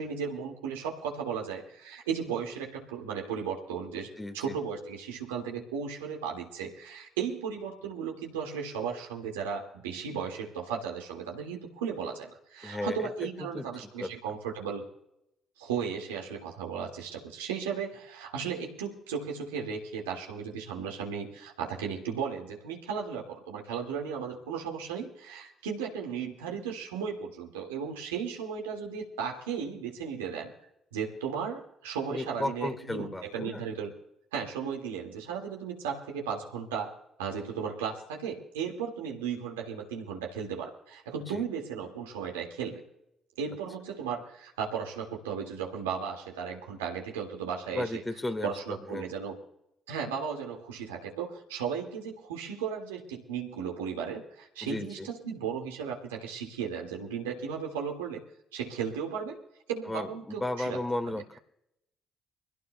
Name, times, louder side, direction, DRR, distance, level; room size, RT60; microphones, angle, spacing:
voice 1, 0.0-14.8 15.6-30.5 30.9-33.9 34.3-36.9 37.2-42.8 43.4-48.0 48.4-49.3 49.9-58.2 58.5-59.4 59.7-61.1, right 7 dB, 85° right, 0 dB, 2.0 m, -35 dB
voice 2, 4.2-4.6 12.6-13.7 14.0-14.1 32.1-33.6 41.3-41.5 47.7-49.1 54.6-55.1 59.9-61.4, left 2 dB, 20° left, 8 dB, 1.8 m, -35 dB
24.5 x 16.5 x 2.2 m, 0.81 s
hypercardioid pair, 50°, 0 cm